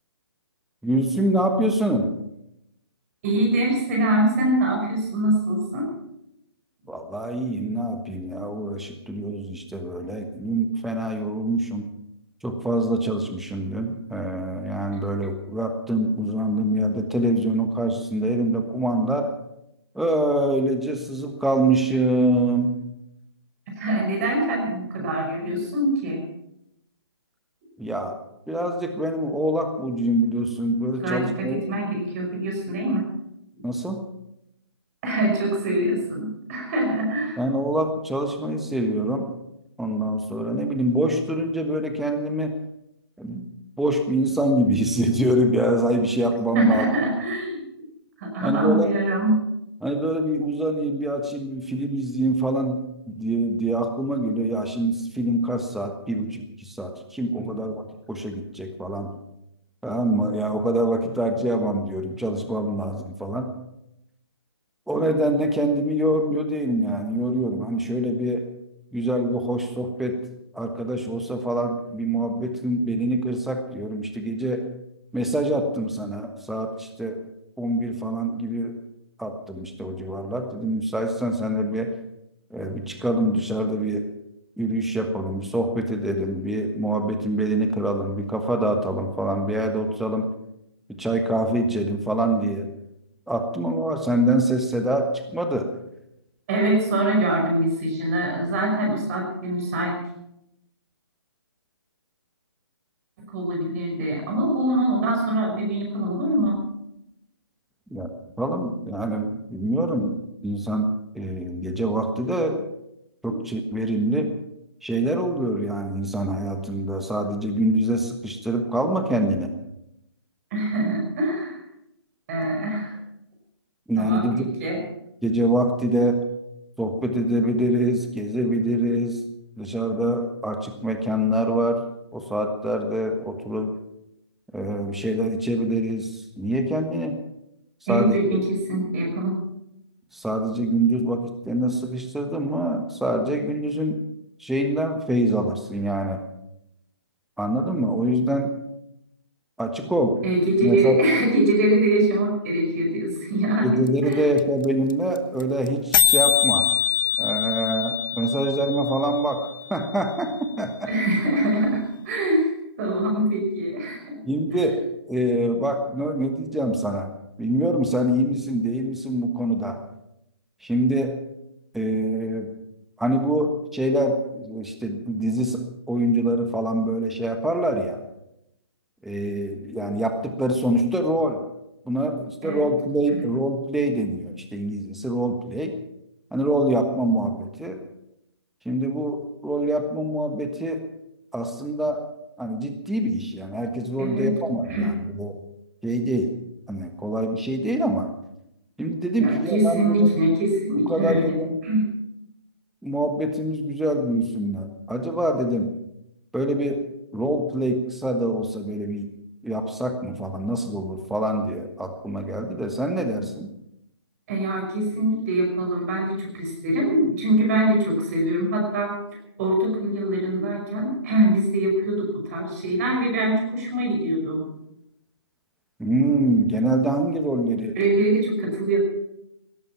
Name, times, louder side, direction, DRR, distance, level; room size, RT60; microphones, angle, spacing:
voice 1, 0.8-2.1 6.9-11.9 12.4-19.3 19.9-22.8 27.8-28.2 28.5-31.7 33.6-34.0 37.4-39.3 39.8-42.6 43.2-43.5 43.8-46.8 48.4-48.9 49.8-59.1 59.8-63.5 64.9-68.5 68.9-70.2 70.5-74.7 75.1-77.3 77.6-78.8 79.2-82.0 82.5-84.1 84.6-90.3 90.9-92.7 93.3-95.7 107.9-108.1 108.4-110.9 111.1-112.6 113.2-114.3 114.8-119.5 123.9-124.5 125.2-126.3 126.8-129.2 129.6-131.9 132.1-133.8 134.5-137.2 137.9-138.4 140.1-144.0 144.4-146.2 147.4-148.6 149.6-150.2 150.6-151.0 153.6-156.7 157.2-160.9 164.2-167.1 167.4-169.8 170.6-171.2 171.7-172.5 173.0-178.0 179.0-181.5 181.8-185.8 186.3-187.8 188.6-190.9 191.3-192.1 192.4-195.4 195.8-196.4 196.7-198.1 198.8-200.1 200.9-201.6 202.8-205.7 206.3-209.1 209.4-213.5 225.8-227.7, right 1 dB, ahead, 6 dB, 1.3 m, -25 dB
voice 2, 3.2-5.9 23.8-26.2 31.0-33.1 35.0-37.4 46.5-47.7 48.2-49.4 56.1-56.2 57.4-57.5 58.8-58.9 96.5-100.0 103.2-106.6 111.6-111.7 113.3-113.4 120.5-121.6 122.3-123.0 124.0-124.8 137.9-139.4 150.2-154.2 160.9-164.2 164.5-164.7 182.4-182.7 183.1-183.2 194.0-194.3 194.7-195.0 199.2-201.3 201.6-201.9 214.3-219.0 219.4-224.4 227.8-228.8, right 1 dB, 35° right, 1 dB, 5.6 m, -23 dB
sound 1, 153.9-154.0 154.1-154.2 154.4-154.6 154.9-155.0 155.2-155.4 155.7-155.8 155.9-159.9, left 10 dB, 50° left, 0.8 m, -23 dB
17.5 x 13.0 x 5.8 m, 0.81 s
hypercardioid pair, 150°, 14 cm